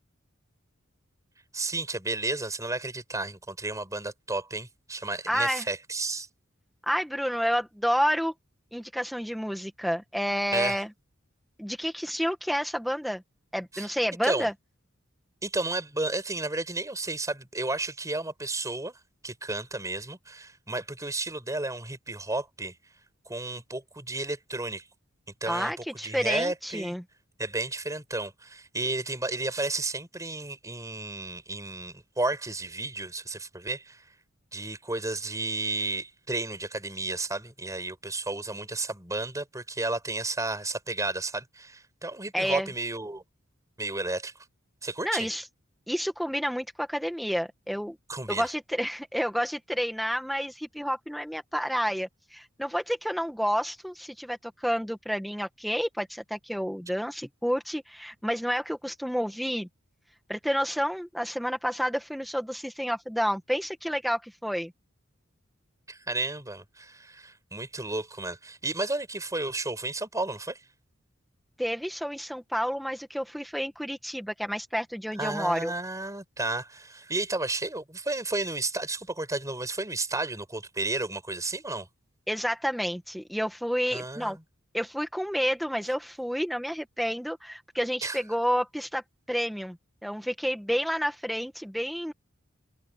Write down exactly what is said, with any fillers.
Cíntia, beleza? Você não vai acreditar. Encontrei uma banda top, hein? Chama Ai, Nefex. ai, Bruno, eu adoro indicação de música. É. É... De que, que estilo que é essa banda? É, eu não sei, é Então, banda? então não é banda. Assim, na verdade, nem eu sei, sabe? Eu acho que é uma pessoa que canta mesmo, mas porque o estilo dela é um hip hop com um pouco de eletrônico. Então é um Ah, que pouco de rap, diferente. é bem diferentão. E ele tem, ba- ele aparece sempre em, em, em cortes de vídeo, se você for ver, de coisas de treino de academia, sabe? E aí o pessoal usa muito essa banda porque ela tem essa, essa pegada, sabe? Então, um hip hop É, meio, meio elétrico. Você não, curte? isso, isso combina muito com a academia. Eu, eu Combina. gosto de, tre- eu gosto de treinar, mas hip hop não é minha praia. Não vou dizer que eu não gosto, se estiver tocando pra mim, ok, pode ser até que eu dance, curte, mas não é o que eu costumo ouvir. Pra ter noção, na semana passada eu fui no show do System of a Down. Pensa que legal que foi. Caramba, muito louco, mano. E, mas olha que foi o show, foi em São Paulo, não foi? Teve show em São Paulo, mas o que eu fui foi em Curitiba, que é mais perto de onde eu moro. Ah, tá. E aí tava cheio? Foi, foi no estádio, desculpa cortar de novo, mas foi no estádio, no Couto Pereira, alguma coisa assim ou não? Exatamente. E eu fui, não, Ah, eu fui com medo, mas eu fui, não me arrependo, porque a gente pegou a pista premium. Então fiquei bem lá na frente, bem.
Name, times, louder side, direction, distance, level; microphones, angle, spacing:
voice 1, 1.5-6.3 10.5-10.8 13.7-13.9 14.2-14.5 15.4-19.0 19.2-22.7 23.2-24.8 25.4-25.7 26.0-26.9 27.4-34.0 34.5-43.2 43.8-44.3 44.8-45.3 48.1-48.5 65.9-70.6 75.2-81.9 83.9-84.4 88.0-88.2, right 2 dB, 15° right, 5.1 m, -32 dB
voice 2, 5.3-5.6 6.9-8.3 8.7-10.9 11.6-13.2 13.5-14.5 25.5-27.0 42.3-42.7 45.0-45.5 45.9-47.9 48.3-59.7 60.3-64.7 71.6-75.7 82.3-84.4 84.7-89.0 89.3-89.8 90.0-92.1, equal, ahead, 1.3 m, -30 dB
head